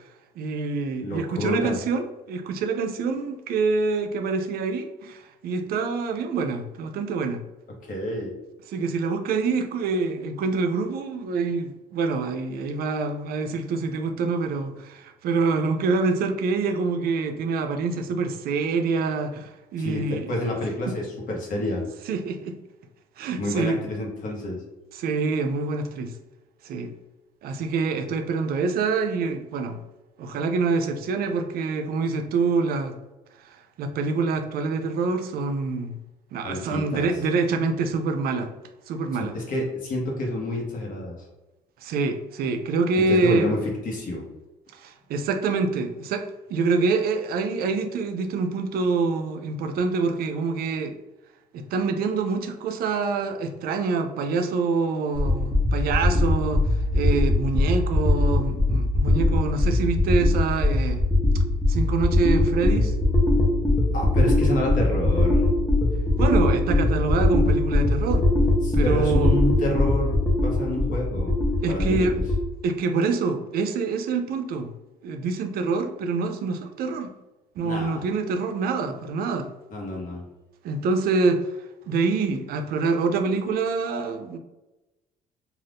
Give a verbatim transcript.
Y, y escuché una Locura. canción, escuché la canción que, que aparecía ahí y está bien buena, está bastante buena. Ok. Así que si la buscas ahí, escu- eh, encuentra el grupo, y bueno, ahí, ahí va, va a decir tú si te gusta o no, pero, pero nunca voy a pensar que ella como que tiene una apariencia súper seria Sí, después de y la película sí es súper seria. sí, Muy buena sí, actriz entonces. sí, es muy buena actriz, sí. Así que estoy esperando esa y bueno, ojalá que no decepcione porque como dices tú, la- las películas actuales de terror son, no, son dere- Flojitas. derechamente súper malas, súper Son, malas. es que siento que son muy exageradas. Sí, sí, creo Entonces se vuelve muy que ficticio. exactamente. exact- Yo creo que eh, ahí, ahí diste, diste en un punto importante porque como que están metiendo muchas cosas extrañas, payasos, payasos, eh, muñecos, m- muñecos, no sé si viste esa eh, Cinco noches en Freddy's. Ah, pero es que eso no era terror. Bueno, está catalogada como película de terror, Pero es un pero terror basado en un juego es para niños. que, es que por eso, ese, ese es el punto. Eh, Dicen terror, pero no, no son terror. No, no Nah, tiene terror nada, para nada. no, no, no. Entonces, de ahí a explorar otra película,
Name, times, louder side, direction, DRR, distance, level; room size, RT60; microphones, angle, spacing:
voice 1, 0.4-7.4 8.7-20.3 20.9-21.0 22.1-22.6 23.2-23.8 24.9-26.1 26.6-26.9 27.4-29.8 30.2-32.9 33.4-36.0 36.3-38.5 38.9-39.3 41.8-43.5 44.7-50.9 51.5-56.7 56.9-61.0 61.7-62.9 66.2-68.3 68.7-69.4 71.6-72.2 72.6-74.7 75.0-77.1 77.6-79.5 80.6-81.5 81.9-84.4, right 4 dB, 65° right, 6 dB, 0.4 m, -26 dB
voice 2, 1.0-1.8 7.8-8.3 19.8-21.8 23.4-24.6 36.4-37.1 39.2-41.1 42.9-44.2 63.9-65.4 68.6-71.4 71.7-72.2 77.6-78.0 79.7-80.2, left 1 dB, 55° left, -1 dB, 1.0 m, -28 dB
sound 1, 55.1-72.4, left 2 dB, 10° left, 0.7 m, -21 dB
2.5 x 2.4 x 3.4 m, 1.0 s
cardioid pair, 110°, 17 cm